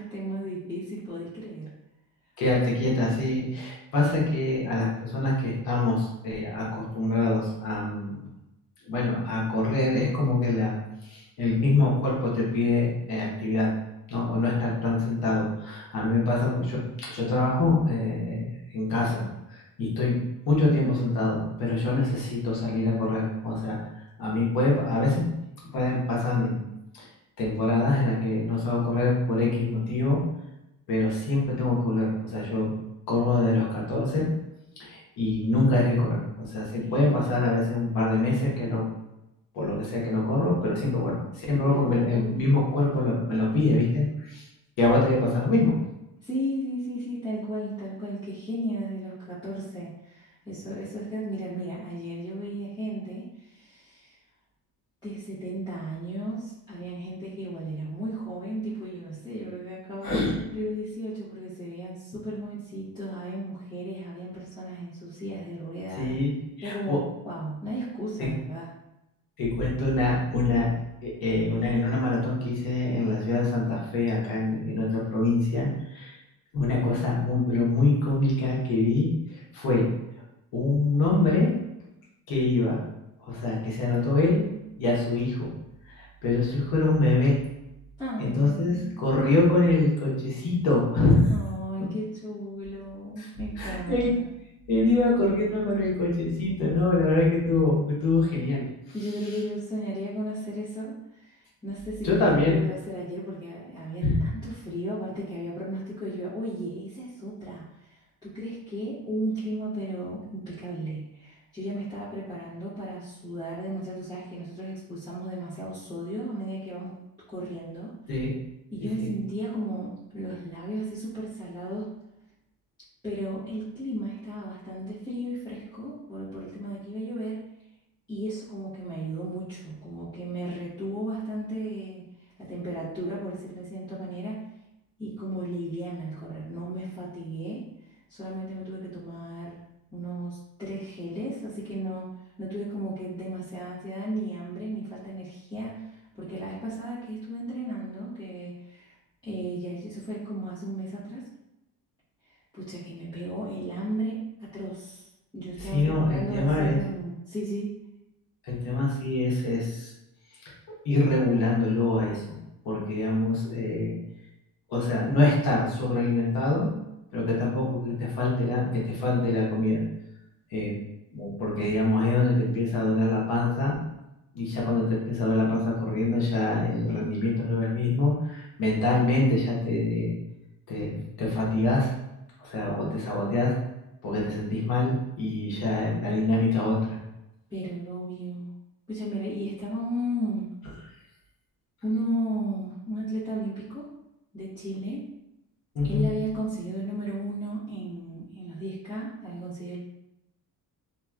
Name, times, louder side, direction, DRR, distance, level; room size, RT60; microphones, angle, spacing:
voice 1, 0.0-1.7 36.8-37.5 41.6-42.7 44.9-45.1 46.2-54.2 55.0-66.1 66.6-68.7 88.0-89.0 91.3-94.3 98.9-108.0 108.2-116.9 117.3-118.0 118.7-122.0 123.0-127.4 128.1-132.1 132.4-134.5 135.0-137.7 138.1-139.6 139.9-149.0 149.2-151.3 152.5-157.7 176.9-177.2 187.5-188.5 188.9-190.6 191.8-193.9 194.3-195.1 195.8-199.8, right 1 dB, 10° left, -13 dB, 1.1 m, -34 dB
voice 2, 2.4-8.3 8.8-10.7 11.0-13.7 14.1-16.8 17.1-19.2 19.5-23.8 24.2-25.2 25.7-26.6 26.9-27.1 27.4-30.2 30.9-32.7 33.1-34.3 34.8-38.8 39.5-44.5 44.8-45.8 60.0-60.3 65.9-66.3 66.6-67.0 69.4-76.2 76.5-79.9 80.5-81.5 82.3-82.8 83.2-84.4 84.8-85.5 85.8-87.4 88.2-91.3 93.2-93.3 93.6-94.1 94.7-98.6 102.0-102.6 104.0-104.1 118.1-118.3 119.0-119.1 155.6-156.8 158.4-159.9 160.8-162.2 162.6-164.0 164.7-166.7 167.1-169.8 170.5-170.8 171.1-173.7 174.3-180.1 180.7-180.9 181.2-181.9 182.4-183.5 184.0-187.0 195.7-196.1, left 2 dB, 75° left, -4 dB, 1.1 m, -25 dB
3.0 x 2.7 x 2.3 m, 0.89 s
cardioid pair, 135°, 37 cm